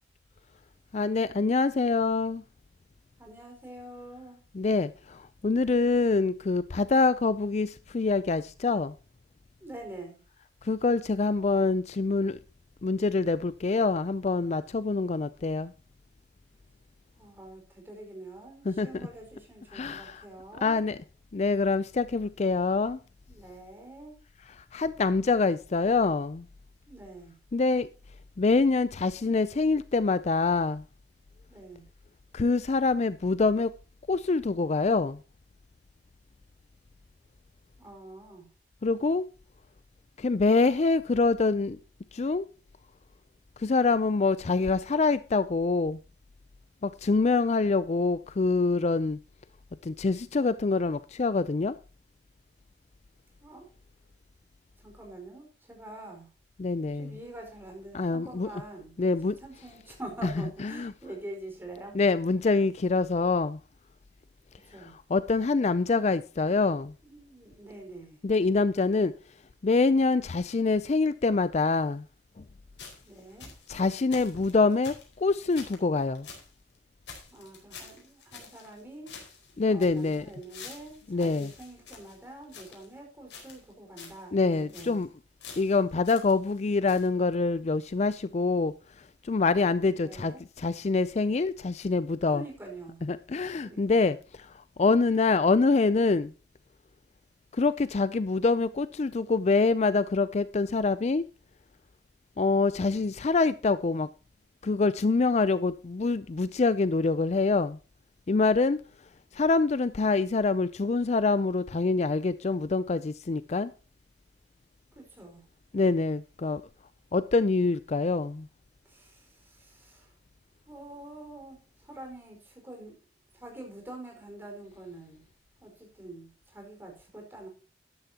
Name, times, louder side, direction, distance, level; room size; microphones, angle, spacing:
voice 1, 0.9-2.4 4.5-8.9 10.6-12.4 12.8-15.7 18.7-19.1 19.7-20.3 20.6-21.0 21.3-23.0 24.5-26.5 27.5-27.9 28.4-30.8 32.3-33.7 34.1-35.2 38.8-39.3 40.2-41.8 42.1-42.5 43.6-46.0 46.8-49.2 49.8-51.8 56.6-57.1 57.9-58.5 59.0-59.4 60.2-60.3 60.6-60.9 61.9-63.6 64.8-66.9 68.2-69.1 69.6-72.0 72.4-72.5 73.7-76.3 79.6-80.3 81.1-81.5 84.3-85.1 85.6-88.7 89.2-92.4 93.1-96.3 97.5-101.2 102.4-104.1 104.6-107.8 108.3-108.8 109.3-113.7 115.7-116.6 117.1-118.5, left 3 dB, 40° left, 0.4 m, -25 dB
voice 2, 3.2-4.4 9.6-10.2 17.2-20.8 23.3-24.2 26.9-27.4 31.5-31.8 37.8-38.5 53.4-53.7 54.8-56.3 56.9-62.0 64.7-65.0 67.0-68.2 73.0-73.5 77.3-79.1 79.7-85.1 89.9-90.4 92.3-93.0 93.6-94.1 114.9-115.4 118.8-120.1 120.7-123.0 123.3-125.2 125.6-127.5, right 2 dB, 10° right, 4.8 m, -45 dB
sound 1, 72.8-76.5 76.8-76.9 77.1-78.8 79.1-82.9 83.3-83.7 84.0-84.2 84.5-85.0 85.4-86.6 86.9-87.1, left 5 dB, 85° left, 4.9 m, -48 dB
12.5 x 11.5 x 2.9 m
head